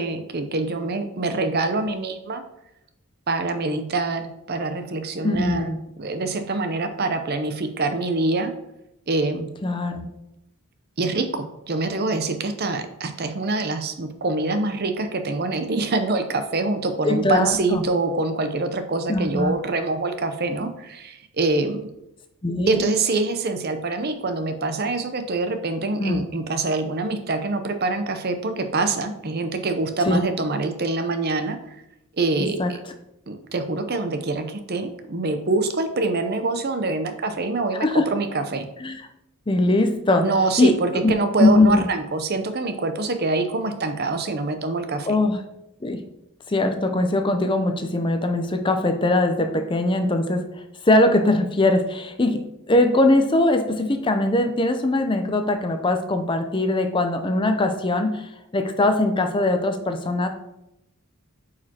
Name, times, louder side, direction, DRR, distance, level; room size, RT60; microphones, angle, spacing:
voice 1, 0.0-2.4 3.3-5.7 6.0-8.5 9.1-9.5 11.0-21.9 22.7-31.6 32.2-32.8 33.3-38.7 40.2-45.2, right 3 dB, 45° right, 8 dB, 0.6 m, -25 dB
voice 2, 5.2-5.8 9.6-10.1 17.0-17.8 19.1-19.5 22.4-22.8 26.0-26.2 30.1-30.2 32.6-32.7 37.7-38.1 38.8-39.0 39.5-40.3 40.6-41.9 45.1-45.4 45.8-46.0 46.5-60.3, left 2 dB, 20° left, 7 dB, 0.5 m, -21 dB
8.9 x 4.9 x 2.9 m, 0.85 s
head